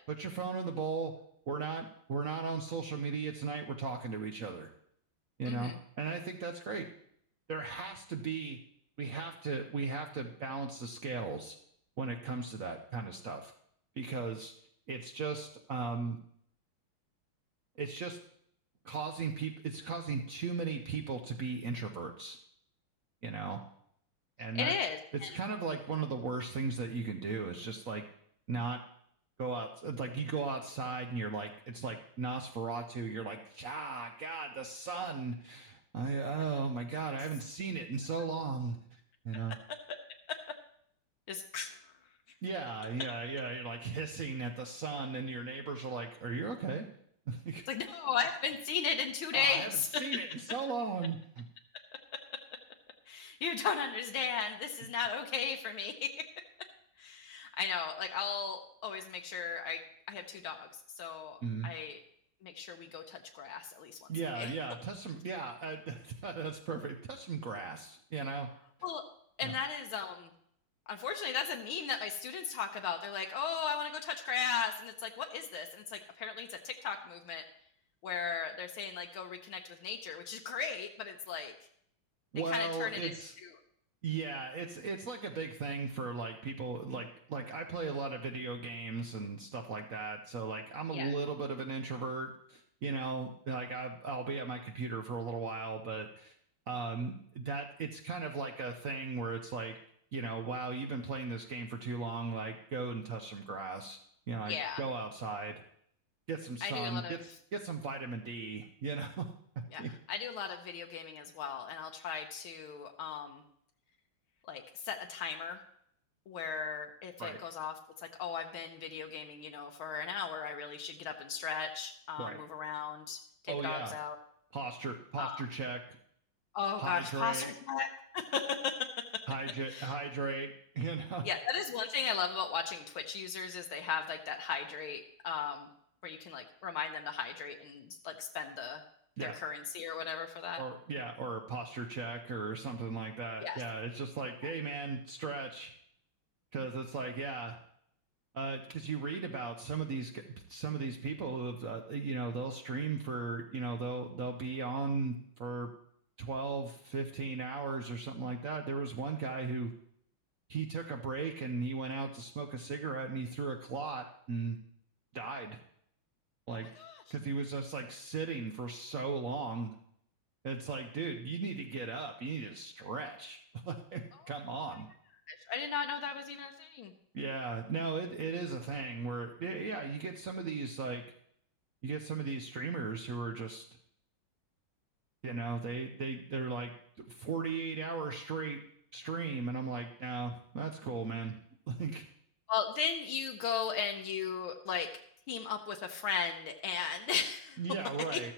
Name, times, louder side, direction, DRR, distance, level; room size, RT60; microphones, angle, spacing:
voice 1, 0.1-1.2 1.5-4.7 5.4-6.9 7.5-8.6 9.0-11.6 12.0-13.5 14.0-14.5 14.9-16.2 17.8-18.2 18.8-22.4 23.2-23.6 24.4-24.7 25.3-28.1 28.5-28.8 29.4-39.0 39.2-39.6 42.4-46.9 47.3-47.7 49.3-51.4 61.4-61.7 64.1-68.5 69.4-69.5 82.3-83.3 84.0-96.3 96.7-99.8 100.1-104.0 104.3-105.6 106.3-107.2 107.5-109.9 117.2-117.4 122.2-122.4 123.5-124.0 124.5-125.8 126.8-127.5 129.3-131.3 139.2-139.3 140.6-145.7 146.5-147.6 148.3-150.2 150.5-155.7 156.2-159.7 160.5-164.6 165.1-165.6 166.5-166.7 167.1-169.7 170.4-173.4 173.7-174.9 177.1-181.0 181.8-183.6 185.2-188.6 188.9-191.4 191.7-192.1 197.6-198.3, right 4 dB, 60° right, 4 dB, 0.9 m, -37 dB
voice 2, 5.4-5.8 24.6-25.4 40.3-40.4 41.3-41.7 47.7-50.0 53.1-56.1 57.0-59.8 60.1-60.7 61.0-62.0 62.4-64.5 68.8-69.0 69.4-70.3 70.9-77.4 78.0-81.5 82.5-83.1 83.4-83.5 90.9-91.1 104.5-104.8 106.6-107.2 109.7-109.8 110.1-113.4 114.4-115.6 116.3-123.2 123.4-124.2 125.2-125.4 126.5-127.9 128.1-128.7 129.7-129.9 131.2-135.7 136.0-138.8 139.2-140.6 143.4-143.6 144.4-144.5 166.5-167.0 175.3-176.9 192.5-194.9 195.3-197.6 198.1-198.2, left 7 dB, 80° left, 4 dB, 1.7 m, -36 dB
13.5 x 13.5 x 2.9 m, 0.67 s
omnidirectional pair, 2.2 m